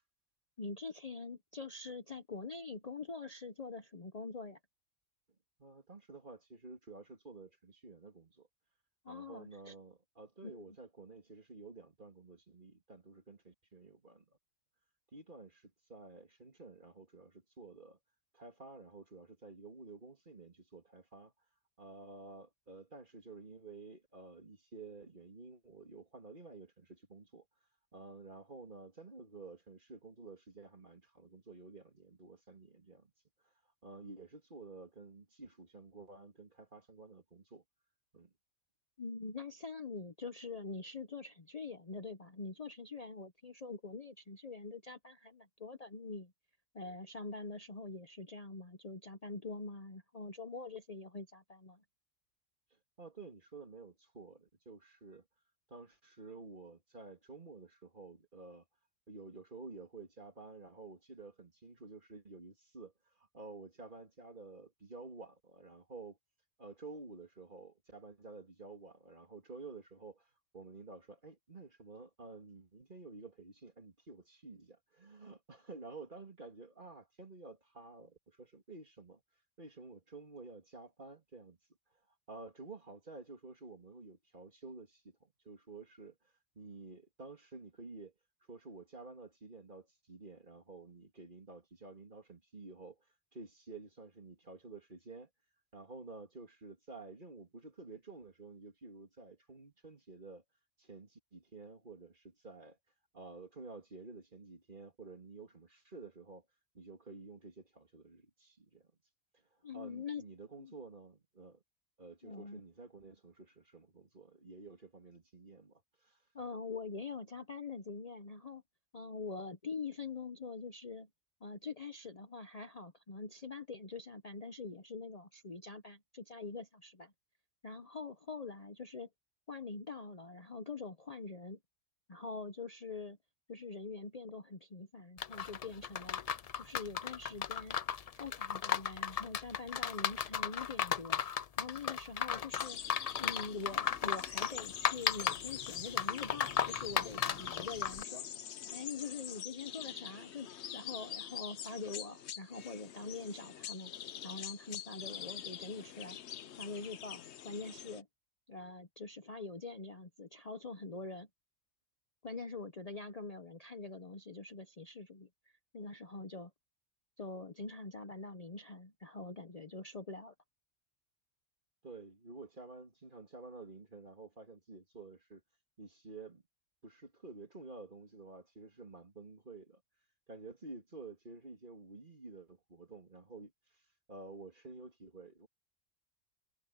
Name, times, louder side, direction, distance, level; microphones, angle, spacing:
voice 1, 0.6-4.6 9.0-9.7 10.4-10.7 39.0-46.3 46.7-51.8 109.6-110.2 110.6-110.7 112.2-112.6 116.3-118.6 118.9-121.1 121.4-127.1 127.6-129.1 129.5-131.6 132.1-133.2 133.5-136.2 136.6-137.8 138.2-141.2 141.6-142.8 143.2-148.2 148.7-153.9 154.2-156.2 156.6-158.1 158.5-161.3 162.2-165.3 165.7-166.5 167.2-170.3, left 4 dB, 35° left, 0.9 m, -44 dB
voice 2, 5.6-8.5 9.1-14.2 15.1-18.0 18.3-21.3 21.8-27.4 27.9-33.1 33.8-37.6 38.1-38.3 53.0-55.2 55.7-58.6 59.1-62.9 63.2-66.2 66.6-79.2 79.6-81.6 82.3-88.1 88.5-93.0 93.3-95.3 95.7-100.4 100.8-102.8 103.1-106.4 106.7-108.9 109.7-111.6 112.0-116.2 171.8-175.4 175.8-176.4 176.8-179.8 180.3-183.8 184.1-185.5, right 3 dB, 35° right, 3.1 m, -51 dB
sound 1, 135.2-148.0, left 8 dB, 80° left, 0.3 m, -35 dB
sound 2, 142.5-158.0, left 10 dB, 60° left, 0.9 m, -45 dB
omnidirectional pair, 1.4 m